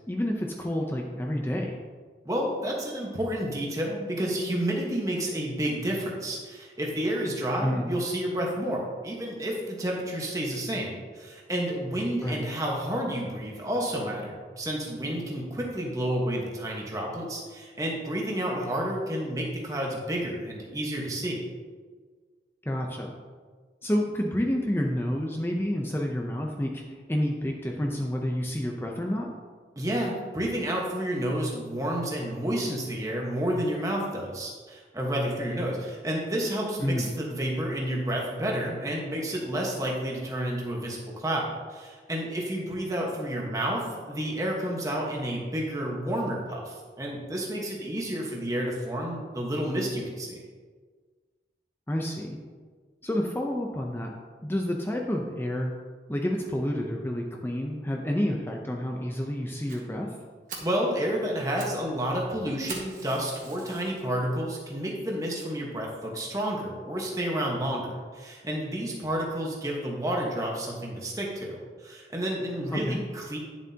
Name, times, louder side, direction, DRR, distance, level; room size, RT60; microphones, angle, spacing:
voice 1, 0.1-1.8 7.6-7.9 12.2-12.5 22.6-23.1 23.8-26.8 27.1-29.3 36.8-37.1 51.9-52.4 53.0-54.1 54.4-55.8 56.1-60.1 72.7-73.0, equal, 15° left, 0 dB, 0.6 m, -29 dB
voice 2, 2.2-21.4 29.8-50.3 60.6-73.4, right 1 dB, 20° right, -2 dB, 1.2 m, -30 dB
Fire, 59.7-59.8 60.2-60.3 60.5-60.8 61.3-61.8 62.1-62.2 62.7-64.0 64.6-64.7 65.2-65.3 65.6-65.7 66.0-66.1, right 4 dB, 45° right, 1.5 m, -42 dB
10.5 x 7.3 x 2.8 m, 1.5 s
head